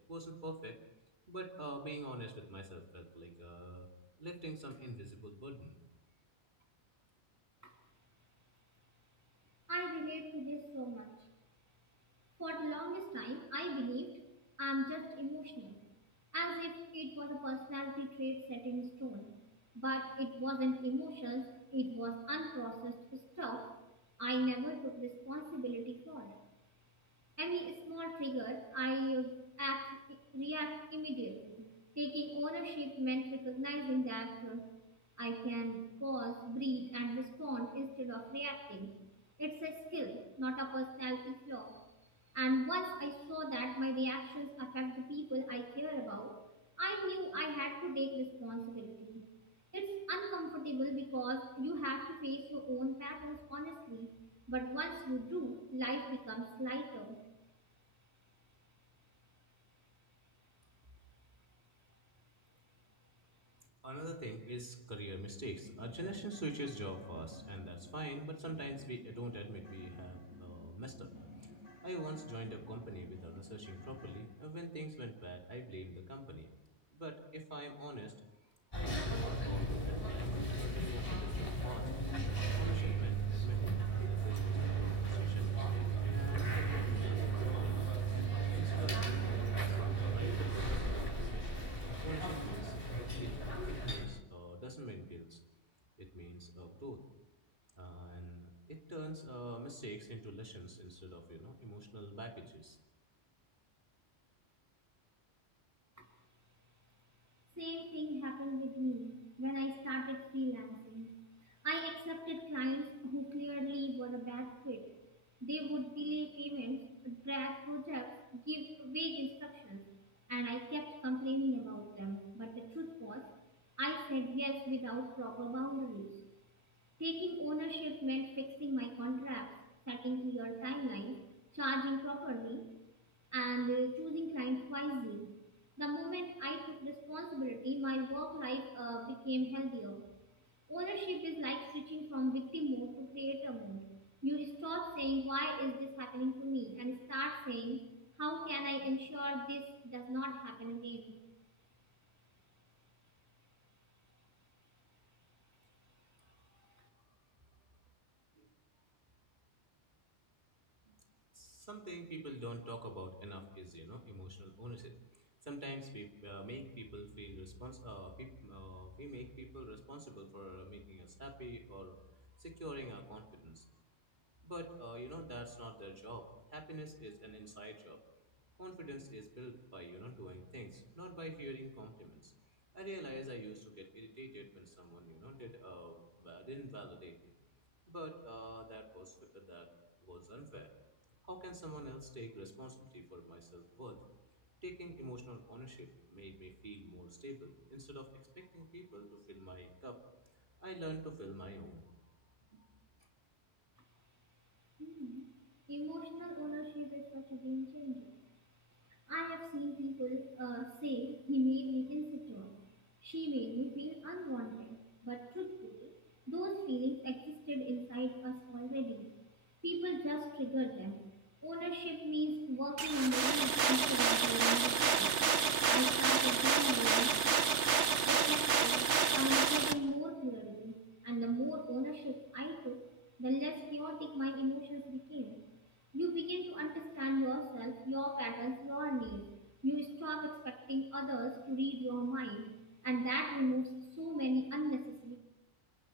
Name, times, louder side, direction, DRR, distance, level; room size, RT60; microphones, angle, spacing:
voice 1, 0.1-0.8 1.3-3.9 4.2-5.8 63.8-71.1 71.4-71.5 71.8-76.5 76.9-78.1 78.7-81.9 82.6-85.5 86.1-91.5 92.0-93.4 93.7-95.4 96.0-97.0 97.8-102.8 156.6-156.7 158.4-158.5 161.3-164.9 165.4-171.9 172.4-173.7 174.4-178.0 178.6-182.3 182.7-187.3 187.9-189.7 190.0-190.7 191.2-194.0 194.6-200.0 200.6-201.9 202.5-202.7, right 1 dB, 40° right, 1 dB, 3.0 m, -47 dB
voice 2, 9.7-11.1 12.4-14.2 14.6-15.8 16.3-19.3 19.7-23.8 24.2-26.4 27.4-31.7 32.0-34.7 35.2-39.0 39.4-41.8 42.3-46.4 46.8-49.3 49.7-54.1 54.5-57.2 106.0-106.1 107.6-111.1 111.5-114.9 115.4-119.9 120.3-123.3 123.8-126.2 127.0-131.2 131.5-132.7 133.3-135.4 135.8-140.1 140.7-143.9 144.2-147.8 148.2-151.2 204.8-205.3 205.7-208.2 209.1-212.6 213.0-215.9 216.3-219.1 219.6-221.1 221.4-225.3 225.7-227.2 228.0-232.9 233.2-235.4 235.9-239.3 239.6-242.5 242.8-245.2, right 1 dB, 15° right, 2 dB, 2.6 m, -38 dB
sound 1, 65.1-74.2, left 1 dB, 80° left, 6.2 m, -54 dB
sound 2, 78.7-94.0, right 4 dB, 30° left, 4.6 m, -35 dB
sound 3, 222.8-229.7, right 6 dB, 75° right, 1.4 m, -30 dB
28.5 x 28.0 x 4.5 m, 0.88 s
omnidirectional pair, 1.2 m